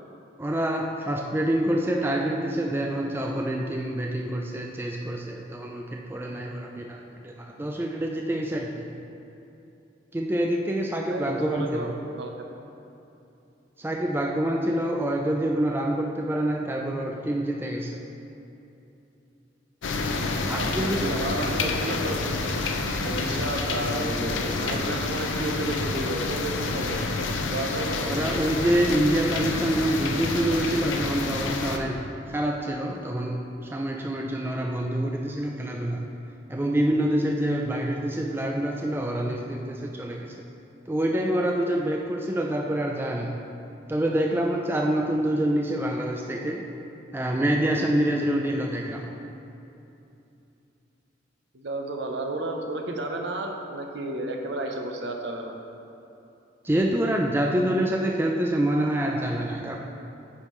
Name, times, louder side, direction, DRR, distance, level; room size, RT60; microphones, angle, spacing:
voice 1, 0.4-8.9 10.1-11.9 13.8-18.0 20.5-21.2 21.8-21.9 28.0-36.0 36.5-40.3 40.9-43.4 43.9-46.7 47.1-49.1 56.6-59.8, right 1 dB, 10° right, 0 dB, 0.3 m, -26 dB
voice 2, 11.1-11.9 12.2-12.3 20.3-22.2 23.0-27.0 27.5-28.1 51.5-55.5, right 2 dB, 65° right, 2 dB, 0.7 m, -32 dB
binaural lmnln rain inside, 19.8-31.8, left 3 dB, 90° left, 0.5 m, -28 dB
9.5 x 5.2 x 3.1 m, 2.9 s
head